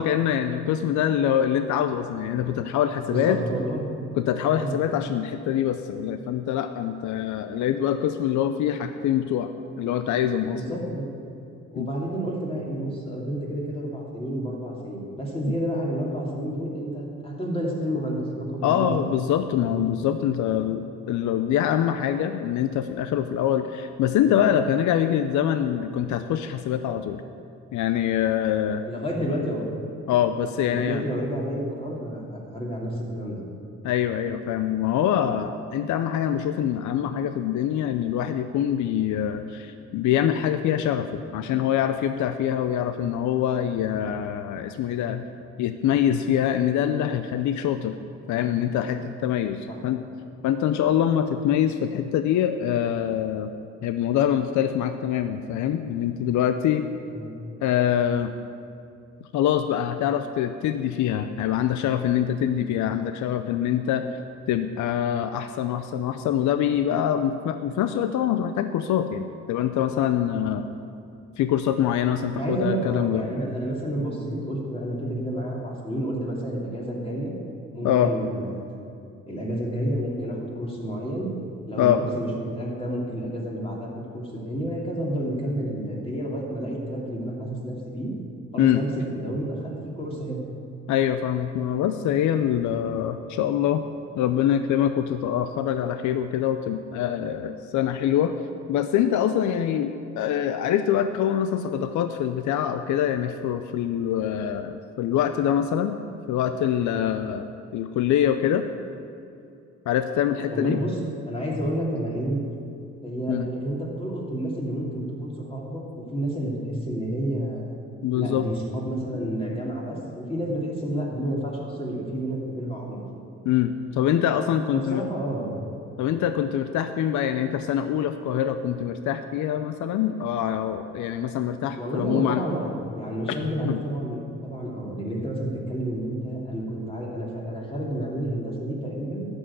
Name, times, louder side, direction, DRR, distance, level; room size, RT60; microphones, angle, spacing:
voice 1, 0.0-3.4 4.2-9.5 9.8-10.8 11.8-11.9 18.6-27.2 27.7-28.8 30.1-31.0 33.8-45.2 45.6-48.0 48.3-50.0 50.4-53.5 53.8-56.9 57.6-58.3 59.3-64.0 64.5-70.7 71.4-73.2 77.8-78.1 81.8-82.0 88.6-88.8 90.9-93.8 94.2-98.3 98.7-106.0 106.3-108.6 109.9-110.8 113.3-113.5 118.0-118.5 119.1-119.3 123.5-125.0 126.0-132.4 133.6-133.8, left 10 dB, 70° left, 9 dB, 0.5 m, -24 dB
voice 2, 3.1-3.9 4.5-4.7 10.5-11.1 11.7-19.1 19.7-19.8 28.9-29.7 30.7-33.4 49.7-49.8 57.1-57.3 72.3-77.3 77.7-78.8 79.3-81.3 81.6-82.3 82.5-83.9 84.1-88.1 88.5-88.9 89.1-90.4 110.5-111.0 111.3-112.4 113.0-115.8 116.1-117.8 118.1-123.1 124.7-125.5 131.8-139.3, right 1 dB, 20° left, -3 dB, 2.6 m, -30 dB
11.0 x 5.5 x 8.2 m, 2.5 s
cardioid pair, 90°, 30 cm